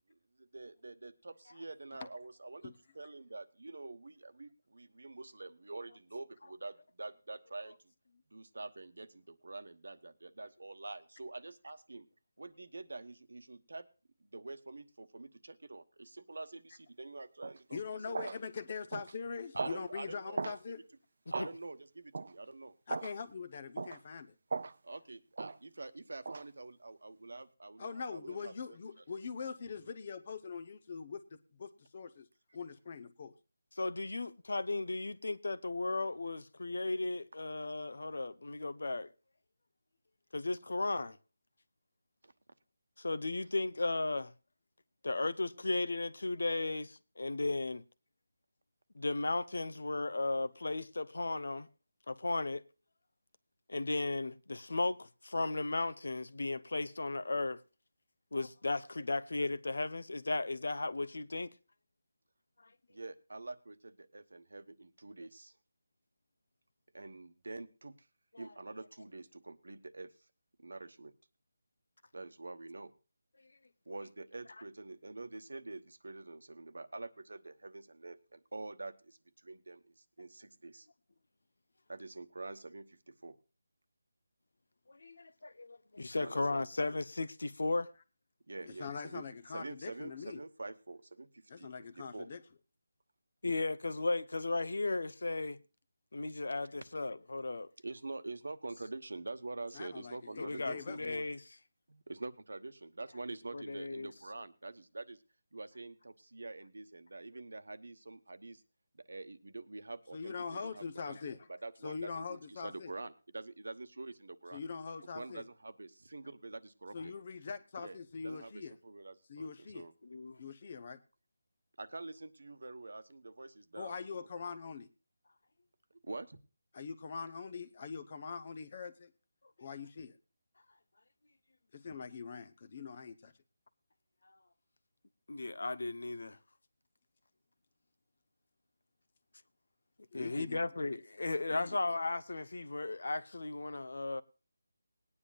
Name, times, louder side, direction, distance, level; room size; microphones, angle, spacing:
voice 1, 0.1-7.8 8.3-12.1 12.4-13.9 14.2-17.8 18.1-18.3 19.5-20.4 21.3-22.7 24.8-28.5 29.0-29.1 42.2-42.3 62.9-65.6 66.9-68.1 68.4-70.1 70.6-71.1 72.1-72.9 73.9-80.9 81.9-83.4 86.2-86.7 88.5-91.7 91.9-92.3 97.8-101.0 101.9-105.2 105.5-108.6 108.9-111.2 111.5-114.6 115.1-117.1 117.8-118.0 118.2-119.5 119.7-119.9 121.8-124.3 126.0-126.4, right 2 dB, 80° right, 1.1 m, -46 dB
sound 1, 17.4-17.6 18.1-18.4 18.9-19.1 19.6-19.8 20.4-20.6 21.3-21.5 22.1-22.3 22.9-23.1 23.8-24.0 24.5-24.8 25.4-25.6 26.3-26.5, right 4 dB, 50° right, 0.5 m, -37 dB
voice 2, 17.7-20.8 22.9-24.3 27.8-32.3 32.5-33.4 88.6-90.4 91.5-92.4 99.7-101.3 110.1-111.5 111.8-112.9 114.5-115.4 116.9-118.7 119.3-119.9 120.4-121.0 123.8-124.9 126.7-129.1 129.6-130.1 131.7-133.3 140.1-140.7 141.5-141.8, left 5 dB, 30° left, 0.8 m, -43 dB
voice 3, 33.8-39.1 40.3-41.2 43.0-44.3 45.0-47.8 48.9-51.7 52.1-52.6 53.7-57.6 58.3-61.5 68.3-68.4 73.9-74.0 84.9-87.9 93.4-95.6 96.1-97.7 100.4-101.6 103.5-104.1 120.1-120.4 135.3-136.4 140.1-144.2, left 2 dB, 70° left, 0.8 m, -35 dB
20.0 x 9.8 x 2.4 m
figure-of-eight pair, 175°, 0 cm